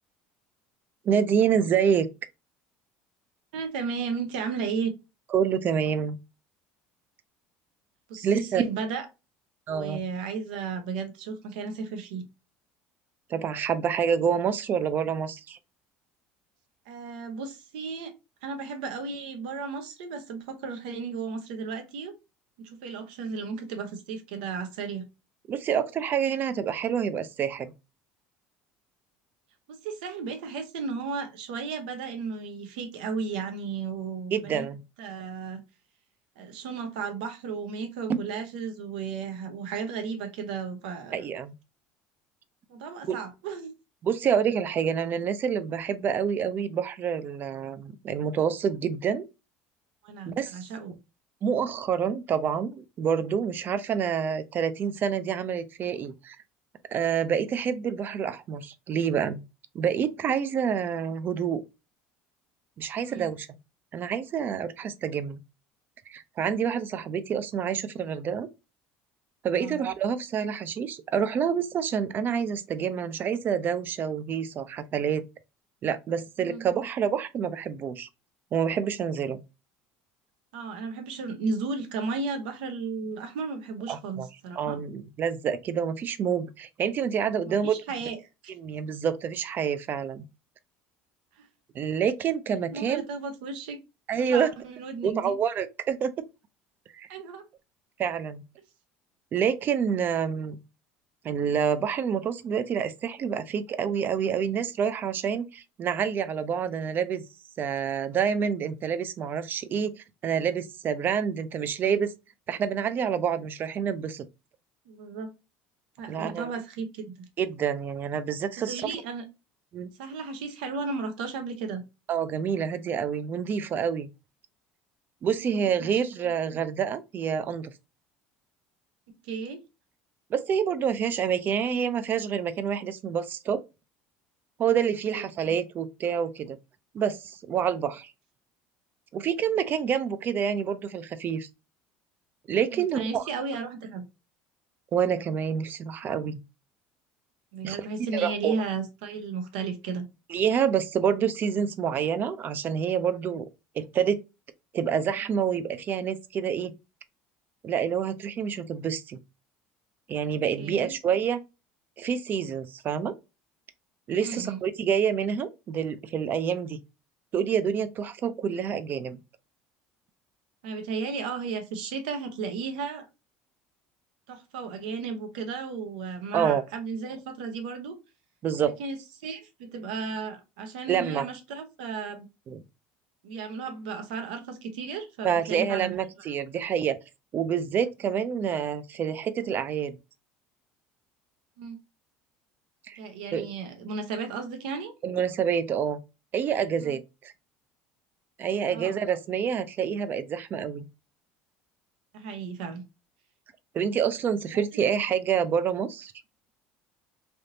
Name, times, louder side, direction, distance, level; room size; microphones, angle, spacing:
voice 1, 1.1-2.1 5.3-6.2 8.2-8.6 9.7-10.0 13.3-15.6 25.5-27.7 34.3-34.8 38.1-38.2 41.1-41.5 43.1-43.2 44.0-49.2 50.3-50.6 51.4-56.4 56.9-59.4 59.7-61.6 62.8-63.5 63.9-65.4 66.1-68.5 69.4-75.3 75.8-78.1 78.5-79.4 83.9-84.3 84.6-87.7 88.5-90.3 91.7-93.0 94.1-94.5 95.0-96.2 96.9-97.1 98.0-98.4 99.3-100.6 101.2-107.2 107.6-112.1 112.5-114.2 116.0-116.5 117.4-118.9 119.7-119.9 122.1-124.1 125.2-127.7 130.3-133.6 134.6-136.6 136.9-138.1 139.1-141.5 142.5-143.2 144.9-146.4 147.6-147.8 148.1-148.5 150.3-153.4 153.8-154.2 154.7-156.7 157.6-159.2 160.1-161.4 162.0-163.2 164.1-166.8 167.3-169.2 176.3-176.6 178.4-178.8 180.9-181.3 182.5-182.6 185.2-187.0 187.3-190.0 192.9-193.0 193.3-193.5 195.0-196.0 196.3-197.3 198.4-200.9 203.7-206.1, right 7 dB, 45° right, 0.5 m, -27 dB
voice 2, 3.5-4.9 8.1-9.1 9.7-12.3 16.9-18.1 18.4-22.1 22.6-25.1 29.7-34.7 35.0-35.6 36.4-41.3 42.7-43.7 50.0-51.0 63.0-63.3 69.5-69.8 76.4-76.7 80.5-84.8 87.4-88.5 91.4-91.5 92.7-93.8 94.2-95.3 97.1-97.5 114.9-115.3 116.0-117.3 118.6-119.2 120.0-121.8 125.4-126.3 129.2-129.6 135.1-135.2 142.7-144.0 147.5-150.1 160.3-160.9 164.2-164.6 170.6-173.0 174.3-177.9 178.6-182.3 183.2-186.0 191.6-191.8 193.0-194.9 196.8-196.9 198.7-199.0 202.1-202.8 204.5-204.9, right 5 dB, 90° right, 0.8 m, -34 dB
3.5 x 2.8 x 2.6 m
supercardioid pair, 100°, 5 cm